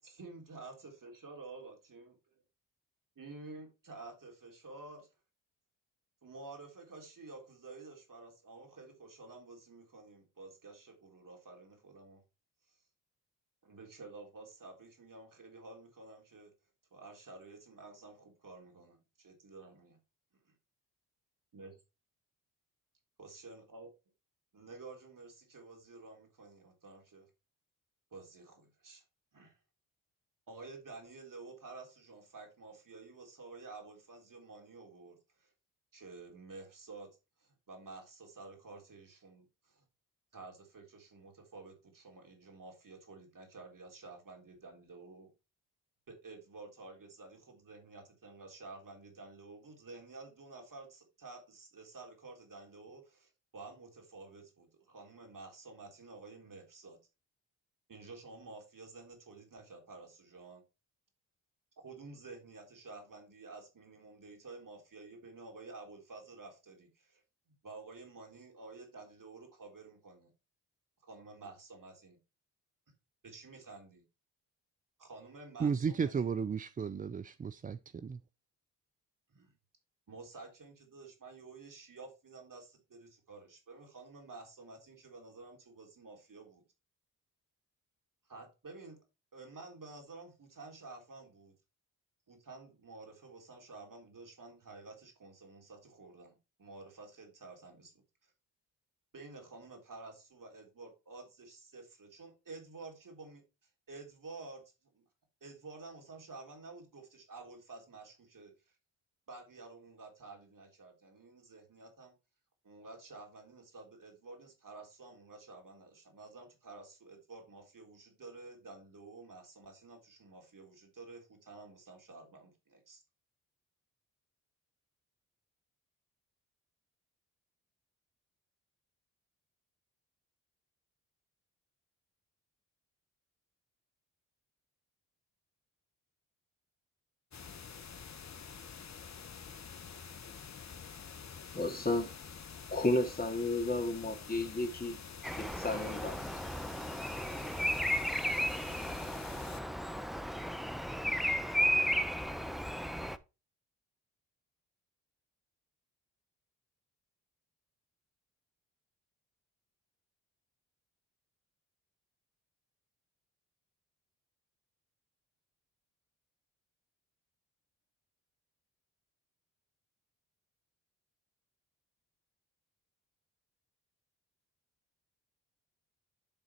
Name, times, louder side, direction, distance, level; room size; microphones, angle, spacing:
voice 1, 0.0-2.2 3.2-5.1 6.2-12.2 12.7-12.8 13.6-16.5 16.9-20.0 20.4-20.5 21.5-21.7 23.2-23.9 24.5-27.3 28.1-29.0 29.3-29.5 30.5-35.5 35.9-37.1 37.4-39.8 40.3-45.3 46.1-57.0 57.9-60.6 61.8-67.2 67.5-70.3 71.0-72.2 73.2-74.0 75.0-76.3 79.3-79.5 80.1-86.6 88.3-89.0 89.3-91.5 92.3-98.3 99.1-104.6 104.9-105.0 105.4-108.8 109.3-112.1 112.6-123.0, right 3 dB, 45° right, 3.7 m, -51 dB
voice 2, 75.6-78.2, right 6 dB, 20° right, 0.4 m, -34 dB
sound 1, 137.3-149.6, left 6 dB, 40° left, 1.1 m, -48 dB
voice 3, 141.5-142.2 142.7-145.0 145.4-146.2, left 2 dB, 20° left, 2.2 m, -32 dB
Bird vocalization bird call bird song, 145.2-153.2, equal, ahead, 0.8 m, -34 dB
11.0 x 4.0 x 4.4 m
hypercardioid pair, 40°, 45 cm